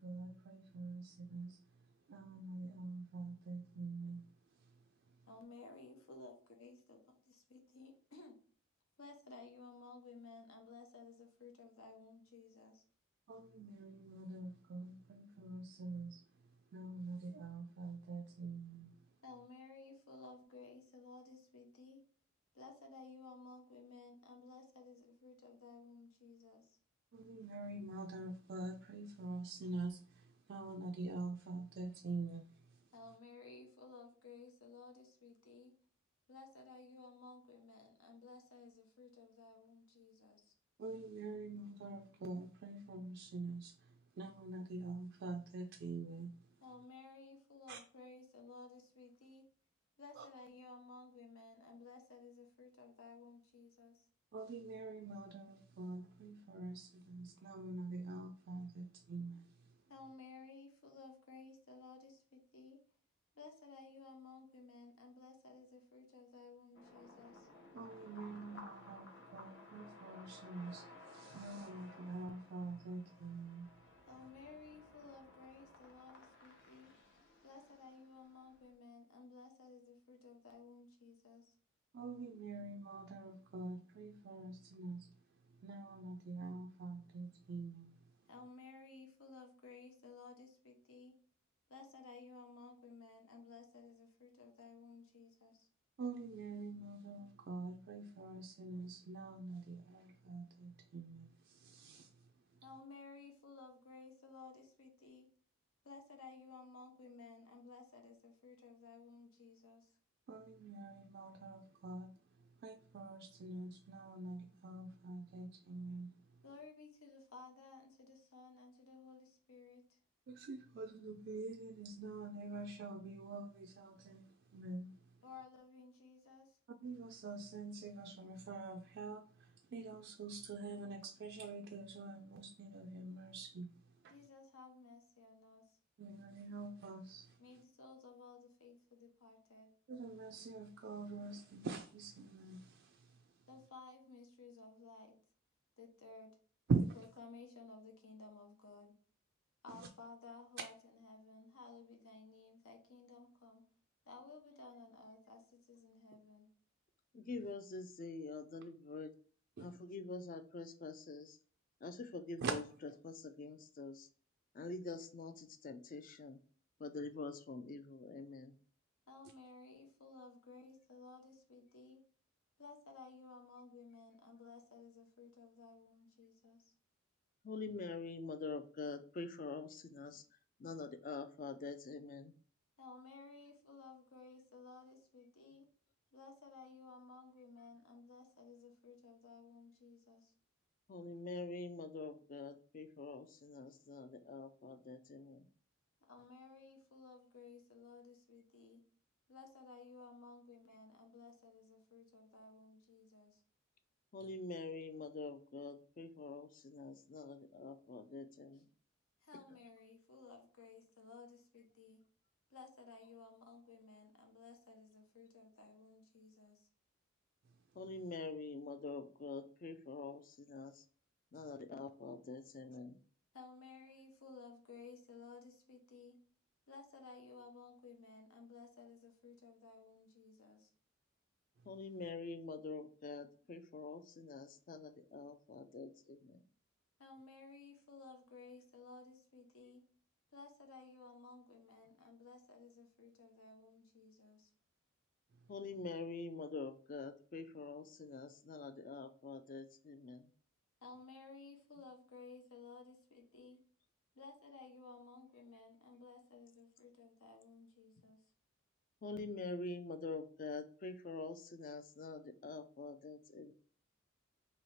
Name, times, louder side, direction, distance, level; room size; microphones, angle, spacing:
voice 1, 0.0-1.6 2.1-4.2 13.3-16.2 16.7-18.9 27.1-32.5 40.8-46.3 47.7-47.8 50.1-50.2 54.3-59.5 67.7-73.7 81.9-85.1 85.6-88.0 96.0-102.1 110.3-112.1 112.6-116.1 120.3-124.9 126.8-133.7 134.0-134.1 136.0-137.4 139.9-143.2 146.7-146.8 149.7-149.9 159.6-159.7 162.4-162.6, right 3 dB, 55° right, 0.3 m, -45 dB
voice 2, 5.3-8.4 9.0-12.8 19.2-22.0 22.5-26.8 32.9-35.7 36.3-40.5 46.6-49.5 50.0-54.0 59.9-62.8 63.3-67.5 74.1-76.9 77.4-81.5 88.3-91.1 91.7-95.7 102.6-105.3 105.8-109.9 116.4-120.0 125.2-126.6 134.1-135.7 137.4-139.7 143.5-145.1 145.8-146.4 146.9-148.9 149.6-153.6 154.0-156.5 169.1-172.0 172.6-176.7 182.8-185.7 186.1-190.3 196.0-198.8 199.3-203.4 209.2-212.0 212.5-216.7 223.3-226.2 226.7-230.7 237.0-239.8 240.3-244.5 250.8-253.6 254.1-258.2, left 4 dB, 80° left, 0.9 m, -56 dB
sound 1, 66.7-78.7, left 2 dB, 55° left, 0.9 m, -58 dB
voice 3, 157.1-159.1 159.6-161.4 161.8-164.1 164.5-166.4 166.8-168.6 177.4-182.3 190.9-195.5 204.1-208.7 217.7-220.9 221.3-223.0 231.6-236.4 245.5-250.3 259.0-263.5, left 3 dB, 40° left, 0.4 m, -46 dB
3.1 x 2.8 x 4.0 m
head